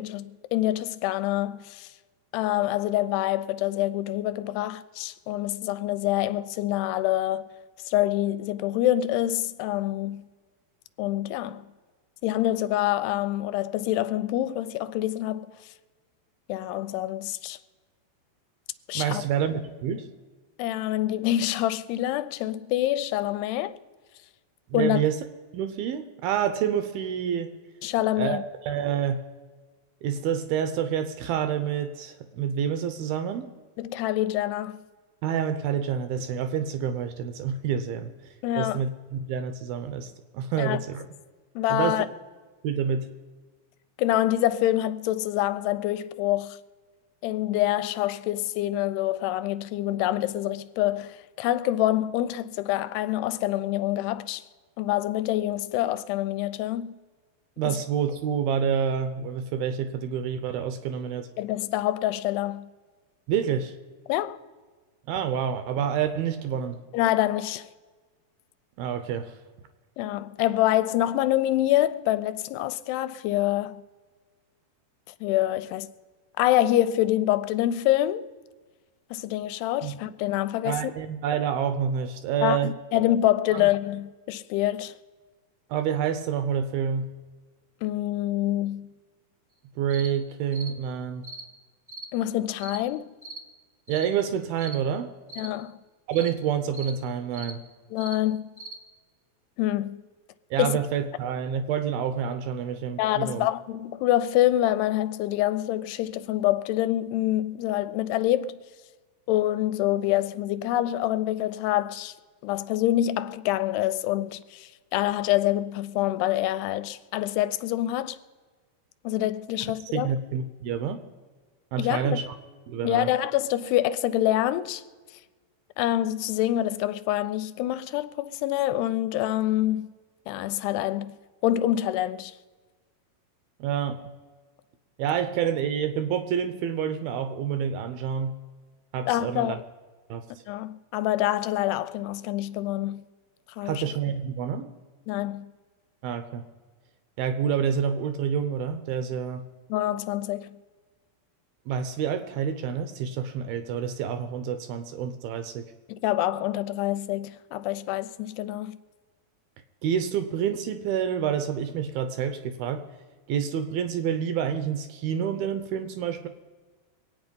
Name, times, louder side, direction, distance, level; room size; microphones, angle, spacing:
voice 1, 0.0-1.9 2.3-7.4 7.8-10.3 11.0-11.7 12.2-15.7 16.5-17.6 18.9-19.2 20.6-23.8 24.7-25.0 27.8-28.4 33.8-34.8 38.4-38.8 40.6-40.8 41.6-42.1 44.0-46.6 47.2-54.4 54.8-56.9 61.4-62.7 64.1-64.4 66.9-67.7 70.0-73.8 75.2-75.9 76.4-78.2 79.1-80.9 82.4-85.0 87.8-88.9 92.1-93.1 95.4-95.8 97.9-98.5 99.6-100.0 100.6-100.8 103.0-108.6 109.3-112.1 112.4-118.2 119.0-120.1 121.8-122.2 122.8-124.8 125.8-129.9 130.3-131.2 131.4-132.3 139.1-139.6 140.5-143.0 143.6-143.8 145.1-145.5 149.7-150.6 155.9-158.8, left 14 dB, 85° left, 2.6 m, -26 dB
voice 2, 18.9-20.1 24.7-25.2 25.5-27.5 28.2-28.4 28.6-29.2 30.0-33.5 35.2-38.1 38.6-41.1 41.7-42.0 42.6-43.1 57.6-61.3 63.3-63.8 65.1-66.8 68.8-69.3 79.8-80.0 80.6-82.7 83.5-83.7 85.7-87.1 89.8-91.3 93.9-95.1 96.1-97.6 100.5-103.5 119.9-121.0 121.7-122.3 122.7-123.1 133.6-134.1 135.0-138.4 138.9-139.6 140.1-140.3 143.6-144.7 146.0-146.4 147.2-149.4 151.7-155.6 159.8-162.9 163.3-166.3, right 8 dB, 75° right, 2.4 m, -28 dB
sound 1, 89.9-90.1 90.5-90.7 91.2-91.5 91.9-92.1 92.6-92.8 93.2-93.4 93.9-94.1 94.6-94.8 95.3-95.5 96.1-96.3 96.7-97.0 97.3-97.6 98.0-98.2 98.6-98.8, right 3 dB, 50° right, 0.6 m, -40 dB
23.5 x 8.9 x 5.3 m
omnidirectional pair, 4.8 m